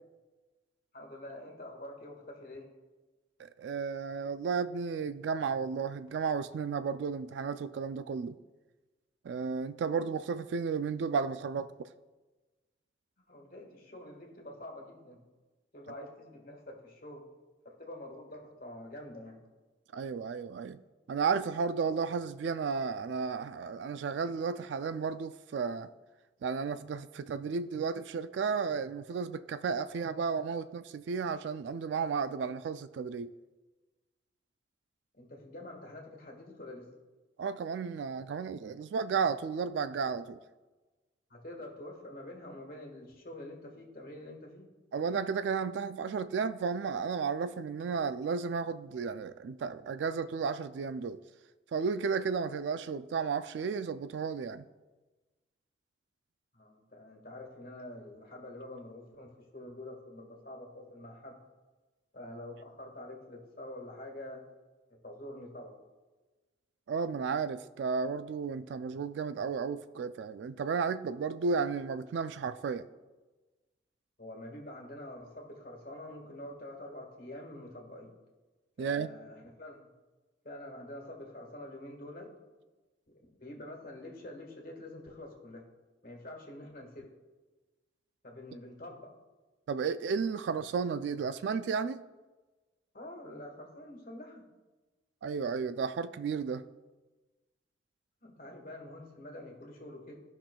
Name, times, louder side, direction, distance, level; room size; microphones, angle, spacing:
voice 1, 0.9-2.7 13.3-15.2 15.7-17.2 17.6-19.4 35.1-36.9 41.3-44.7 56.5-61.4 62.1-64.4 64.9-65.7 74.2-78.1 78.8-79.9 80.4-82.3 83.3-85.6 86.0-87.1 88.2-89.1 92.9-94.4 98.2-100.2, left 1 dB, 50° left, 1.6 m, -46 dB
voice 2, 3.4-8.4 9.2-11.9 19.9-20.8 21.1-25.9 26.4-33.3 37.4-40.4 44.9-51.2 51.7-54.6 66.9-72.8 78.8-79.1 89.7-92.0 95.2-96.6, right 5 dB, 70° right, 0.3 m, -33 dB
15.5 x 5.9 x 2.3 m
head